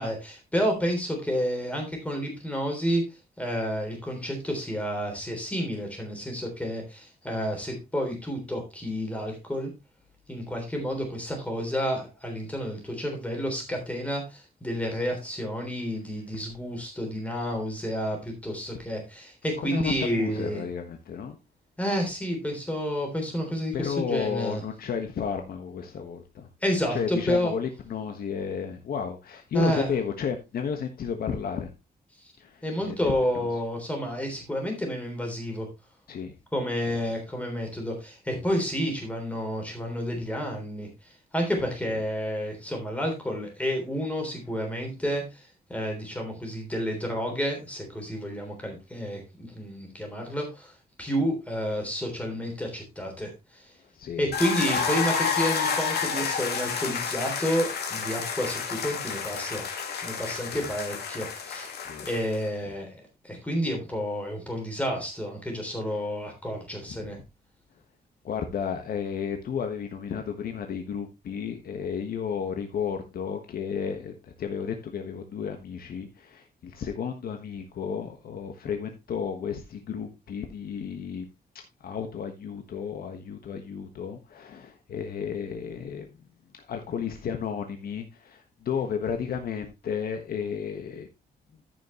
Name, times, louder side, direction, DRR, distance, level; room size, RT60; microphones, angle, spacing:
voice 1, 0.0-3.1 3.4-9.7 10.3-20.6 21.8-24.6 26.6-27.5 29.5-29.9 32.2-32.3 32.6-35.7 36.5-40.9 41.3-50.7 51.0-53.7 54.2-59.6 60.0-61.7 62.0-67.2, equal, 10° left, 2 dB, 3.4 m, -30 dB
voice 2, 19.6-21.4 23.7-26.5 26.9-31.7 32.4-33.5 36.1-36.3 53.9-54.3 54.7-54.9 60.4-60.7 61.8-62.1 62.6-62.8 65.9-66.0 66.9-67.0 68.2-81.3 81.8-86.2 86.7-91.1, left 7 dB, 65° left, 5 dB, 1.4 m, -33 dB
sound 1, 54.3-62.4, left 6 dB, 85° left, 2.4 m, -30 dB
14.0 x 6.3 x 3.0 m, 0.24 s
wide cardioid pair, 170°, 16 cm